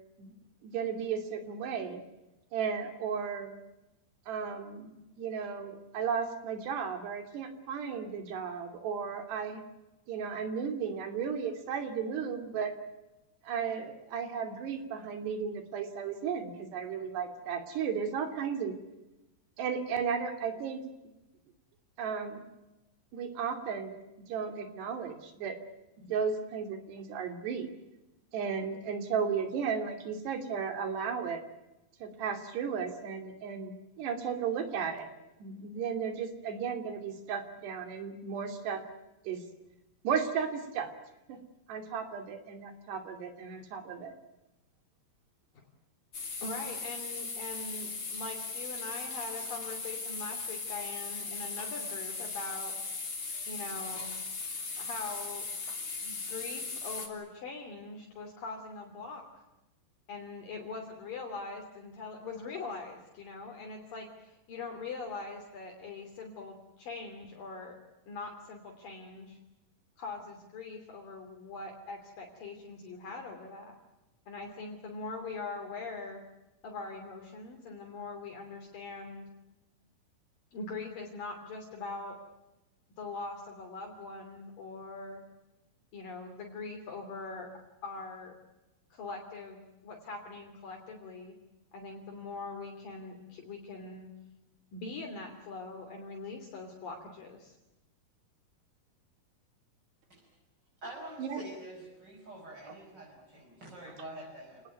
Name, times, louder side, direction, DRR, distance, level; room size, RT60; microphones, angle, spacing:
voice 1, 0.6-2.0 2.5-3.5 4.3-9.6 10.1-12.7 13.4-18.8 19.6-20.8 22.0-22.4 23.1-24.0 24.3-25.6 26.0-27.7 28.3-31.4 32.0-35.1 35.4-38.8 39.2-39.4 40.0-40.9 41.3-41.4 41.7-44.1 101.2-101.4, right 6 dB, 85° right, 6 dB, 4.9 m, -34 dB
sound 1, 46.1-57.1, left 4 dB, 30° left, 4.0 m, -38 dB
voice 2, 46.4-52.8 53.5-54.2 54.8-55.4 56.0-59.2 60.1-67.8 68.1-69.4 70.0-73.8 74.3-76.2 76.6-79.3 80.5-82.2 83.0-85.2 85.9-87.5 87.8-88.3 88.9-91.4 91.7-94.1 94.7-97.6, left 3 dB, 60° left, 2 dB, 4.5 m, -42 dB
voice 3, 100.8-104.6, right 1 dB, 25° right, -2 dB, 6.1 m, -46 dB
28.5 x 19.0 x 9.3 m, 0.98 s
omnidirectional pair, 4.7 m